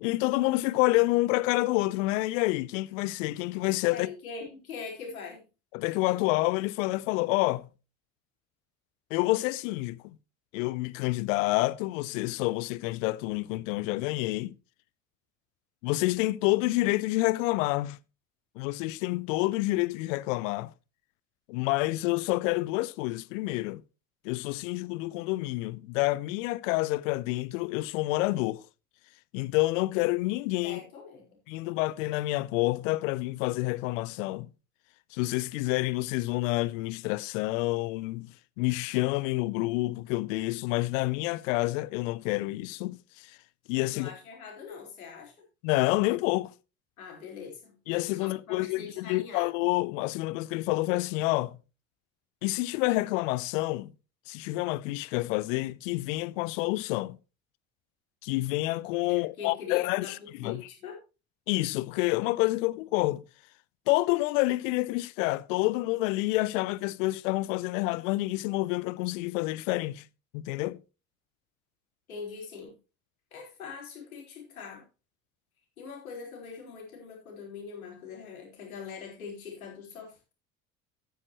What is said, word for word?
E todo mundo ficou olhando um pra cara do outro, né? E aí, quem que vai ser? Quem que vai ser? E Até, aí, quem, quem é que vai? até que o atual ele foi lá e falou: Ó, eu vou ser síndico. Eu me candidato, você só você candidato único, então eu já ganhei. Vocês têm todo o direito de reclamar. Vocês têm todo o direito de reclamar. Mas eu só quero duas coisas. Primeiro, eu sou síndico do condomínio. Da minha casa para dentro, eu sou morador. Então, eu não quero ninguém Certo? vindo bater na minha porta para vir fazer reclamação. Se vocês quiserem, vocês vão na administração, me chamem no grupo que eu desço, mas na minha casa eu não quero isso. E a Não segunda. acho errado, não. Você acha? Não, nem um pouco. Ah, beleza. E a Só segunda para ver coisa se a que gente está ele alinhado. falou, a segunda coisa que ele falou foi assim, ó. E se tiver reclamação, se tiver uma crítica a fazer, que venha com a solução, que venha com uma Quem cria fica com alternativa. crítica. Isso, porque é uma coisa que eu concordo. Todo mundo ali queria criticar, todo mundo ali achava que as coisas estavam fazendo errado, mas ninguém se moveu para conseguir fazer diferente, entendeu? Entendi, sim. É fácil criticar. E uma coisa que eu vejo muito no meu condomínio, Marcos, é que a galera critica do sofá.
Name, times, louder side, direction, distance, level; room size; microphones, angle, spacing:
voice 1, 0.0-4.1 5.7-7.7 9.1-10.2 10.5-14.5 15.8-18.0 18.6-20.7 21.5-23.8 24.2-28.6 29.3-30.8 31.5-34.5 35.1-43.4 43.7-44.1 45.6-46.5 47.9-51.6 52.4-53.9 54.3-57.2 58.2-60.7 61.5-63.2 63.9-70.0 70.3-70.8, left 20 dB, 65° left, 0.7 m, -28 dB
voice 2, 3.9-5.4 30.6-31.2 43.9-45.3 47.0-47.8 48.2-49.5 59.4-61.0 72.1-72.8 73.3-74.8 75.8-80.3, left 5 dB, 80° left, 4.6 m, -42 dB
12.5 x 9.6 x 3.0 m
figure-of-eight pair, 60°, 42 cm